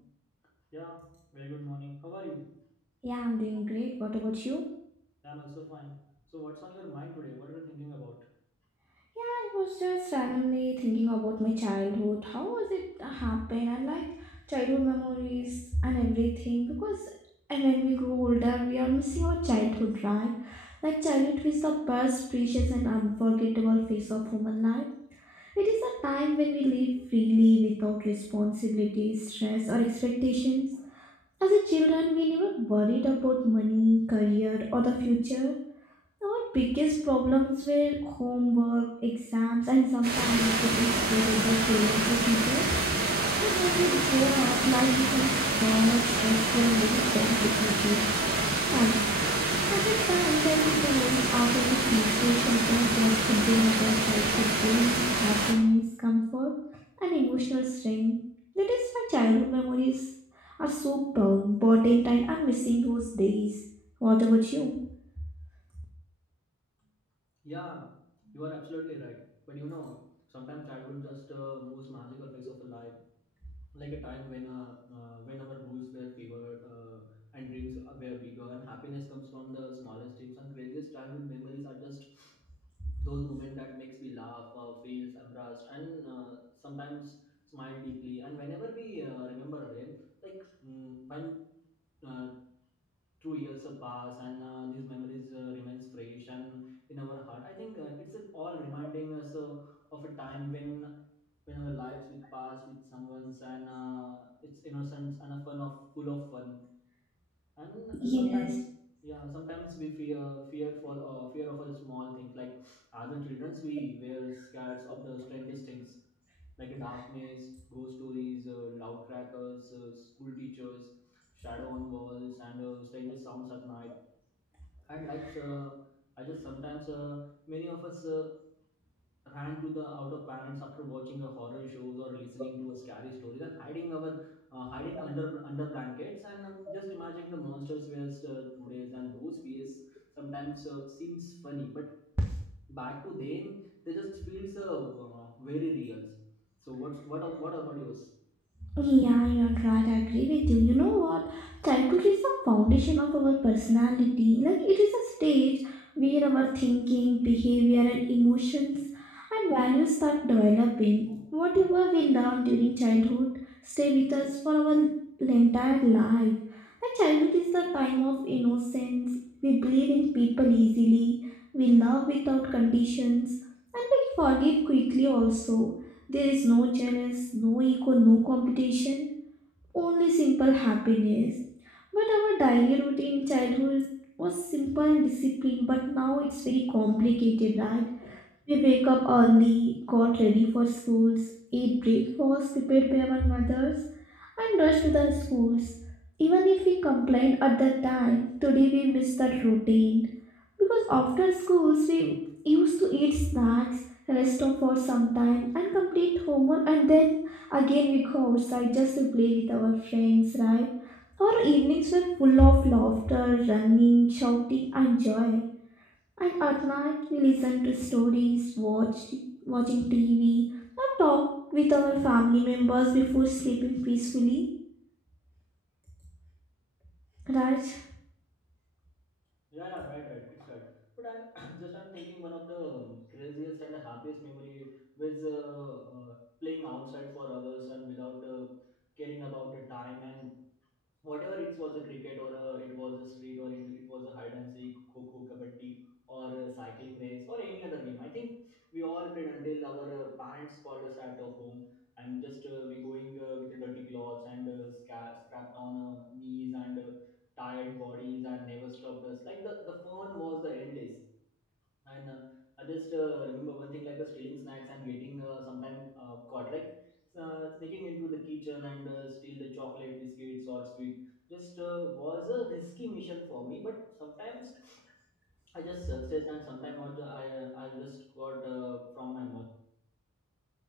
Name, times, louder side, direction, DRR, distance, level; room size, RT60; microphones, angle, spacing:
voice 1, 0.7-2.5 5.2-6.0 6.3-8.2 9.7-9.8 67.4-67.9 68.2-70.0 70.3-73.0 73.7-82.3 83.0-87.1 87.5-89.9 90.2-91.4 92.0-92.4 93.2-100.9 101.5-106.6 107.6-108.6 109.0-115.9 116.6-120.9 121.4-123.9 124.9-125.8 126.2-128.3 129.2-139.8 140.2-141.9 142.7-146.2 146.6-148.1 148.6-148.7 161.1-161.2 163.8-163.9 188.0-188.1 229.5-230.7 231.0-238.5 239.0-240.3 241.0-245.8 246.1-248.3 248.7-251.6 252.0-256.9 257.4-261.0 261.9-262.2 262.6-266.7 267.1-270.9 271.3-274.8 275.5-279.4, left 1 dB, 10° left, -5 dB, 4.8 m, -41 dB
voice 2, 3.0-4.7 9.2-15.5 15.8-17.0 17.5-24.8 25.4-30.7 30.9-31.1 31.4-35.5 36.2-42.6 43.4-48.0 48.7-49.1 49.7-56.5 57.0-58.2 58.5-60.0 60.4-63.5 64.0-64.7 108.0-108.5 148.8-161.0 161.3-163.3 163.6-164.9 165.2-169.1 169.4-173.3 173.7-175.7 176.1-179.1 179.7-181.3 181.6-183.8 184.2-187.8 188.5-191.2 191.5-193.7 194.2-195.6 196.2-200.1 200.6-202.2 202.4-203.7 204.1-215.4 216.2-219.2 219.5-220.4 220.8-221.2 221.5-224.4 227.3-227.8, equal, 10° right, -2 dB, 1.4 m, -25 dB
sound 1, 40.0-55.5, right 2 dB, 45° right, 2.1 m, -27 dB
12.5 x 8.2 x 6.0 m, 0.68 s
head